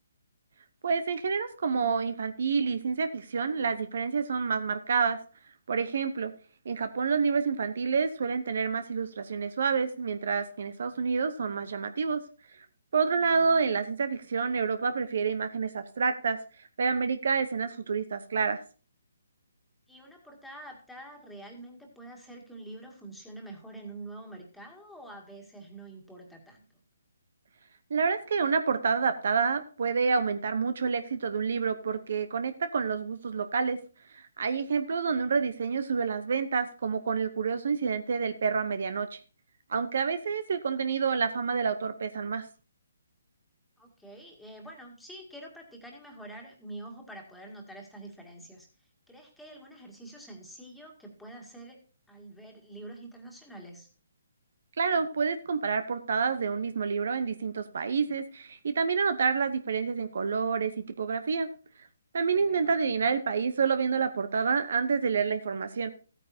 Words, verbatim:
Pues en géneros como infantil y ciencia ficción, las diferencias son más marcadas. Por ejemplo, en Japón los libros infantiles suelen tener más ilustraciones suaves, mientras que en Estados Unidos son más llamativos. Por otro lado, en la ciencia ficción, Europa prefiere imágenes abstractas, pero América escenas futuristas claras. ¿Y una portada adaptada realmente puede hacer que un libro funcione mejor en un nuevo mercado o a veces no importa tanto? La verdad es que una portada adaptada puede aumentar mucho el éxito de un libro porque conecta con los gustos locales. Hay ejemplos donde un rediseño sube las ventas, como con el curioso incidente del perro a medianoche, aunque a veces el contenido o la fama del autor pesan más. Ok, eh, bueno, sí, quiero practicar y mejorar mi ojo para poder notar estas diferencias. ¿Crees que hay algún ejercicio sencillo que pueda hacer al ver libros internacionales? Claro, puedes comparar portadas de un mismo libro en distintos países y también anotar las diferencias en colores y tipografía. También intenta Veo. adivinar el país solo viendo la portada antes de leer la información.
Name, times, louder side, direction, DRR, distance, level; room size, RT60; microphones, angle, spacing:
voice 1, 0.8-5.2 5.7-6.3 6.6-12.2 12.9-16.4 16.8-18.6 27.9-33.8 34.1-39.2 39.7-42.4 54.8-61.5 62.1-65.9, right 5 dB, 60° right, 11 dB, 0.8 m, -28 dB
voice 2, 13.0-13.6 19.9-26.6 34.7-34.8 43.8-51.8 52.1-53.9 62.3-62.7, right 1 dB, ahead, 1 dB, 2.0 m, -46 dB
14.0 x 9.1 x 2.7 m, 0.37 s
hypercardioid pair, 145°, 0 cm